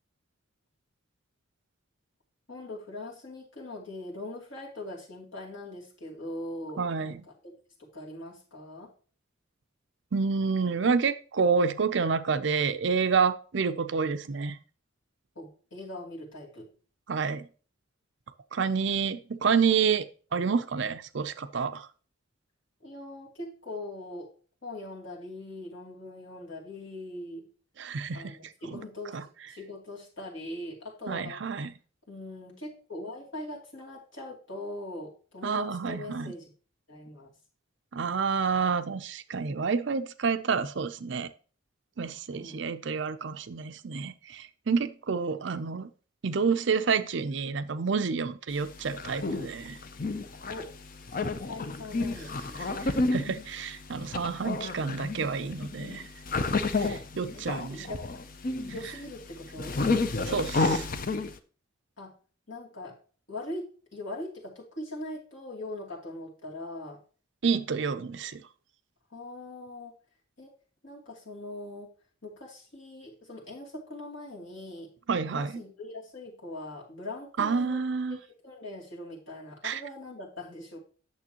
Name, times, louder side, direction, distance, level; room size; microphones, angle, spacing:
voice 1, 2.5-7.3 7.8-8.9 15.3-16.7 22.8-24.3 24.6-27.5 28.1-31.4 32.1-36.5 36.9-37.3 42.3-42.6 45.1-45.4 50.5-50.7 51.1-52.7 57.3-57.4 57.7-58.2 58.7-59.8 62.0-62.2 62.5-63.0 63.3-67.0 69.1-69.9 70.4-70.5 70.8-71.9 72.2-74.9 75.3-77.8 78.1-78.2 78.4-80.8, left 1 dB, 70° left, 2.6 m, -41 dB
voice 2, 6.8-7.2 10.1-14.6 17.1-17.5 18.5-21.9 27.8-28.4 28.7-28.8 29.1-29.2 31.1-31.7 35.4-36.3 37.9-41.3 42.0-45.9 46.2-49.8 52.8-56.1 56.7-57.9 60.3-60.9 67.4-68.5 75.1-75.5 77.4-78.2 79.6-79.8, right 5 dB, 60° right, 0.5 m, -29 dB
sound 1, 48.6-61.4, left 3 dB, 40° left, 0.5 m, -31 dB
8.5 x 6.8 x 2.9 m
head